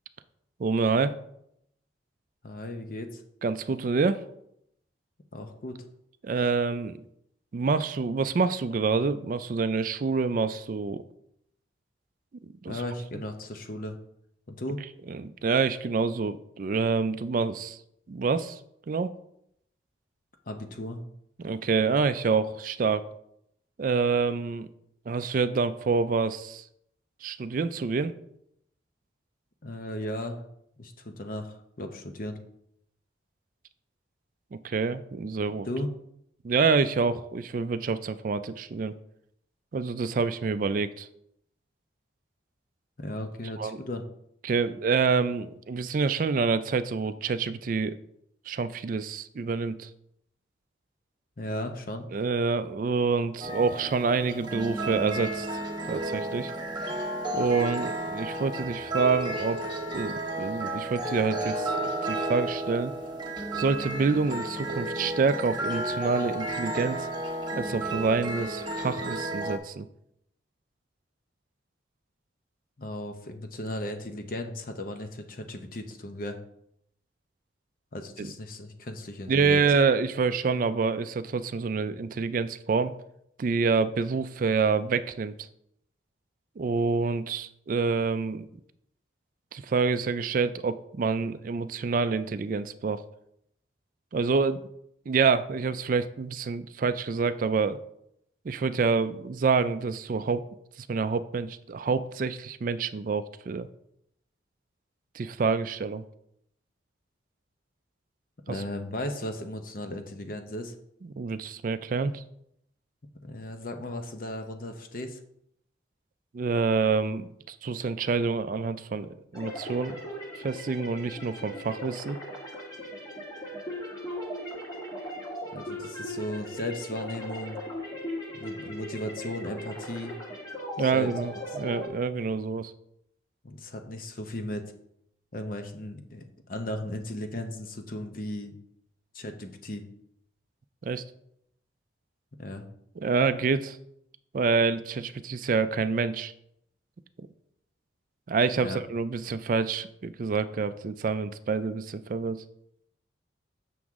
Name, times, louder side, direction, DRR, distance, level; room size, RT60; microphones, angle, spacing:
voice 1, 0.6-1.2 3.4-4.2 6.2-7.0 7.5-11.0 12.6-12.8 15.1-17.8 18.1-18.6 18.9-19.1 21.4-23.1 23.8-24.7 25.1-26.6 27.2-28.1 34.5-35.7 36.4-38.9 39.7-41.1 43.6-43.8 44.4-48.0 48.5-49.9 52.1-56.5 57.3-59.6 59.9-62.9 63.5-67.1 67.5-69.9 78.2-78.3 79.3-82.9 83.4-85.5 86.6-88.4 89.5-93.0 94.1-94.6 95.1-97.8 98.5-100.4 100.8-103.7 105.1-106.0 108.5-108.6 111.0-112.2 116.3-120.0 120.4-122.2 130.8-132.7 140.8-141.0 143.0-143.8 144.3-146.3 147.2-147.3 148.3-152.4, right 4 dB, 45° right, 12 dB, 0.3 m, -27 dB
voice 2, 2.4-3.2 5.3-5.8 12.7-14.0 14.5-14.8 20.5-21.0 29.6-30.4 30.8-32.4 35.6-35.9 43.0-44.1 51.4-52.1 72.8-76.4 77.9-79.6 108.5-110.8 113.2-115.2 125.5-127.6 128.3-130.1 130.8-131.6 133.4-134.7 135.3-138.5 139.1-139.9 142.4-142.7 148.6-148.8, left 1 dB, 45° left, 6 dB, 0.8 m, -36 dB
sound 1, 53.4-69.6, right 1 dB, 25° right, 1.0 m, -32 dB
sound 2, 119.3-131.9, equal, 20° left, 1.4 m, -38 dB
7.7 x 6.1 x 3.6 m, 0.74 s
head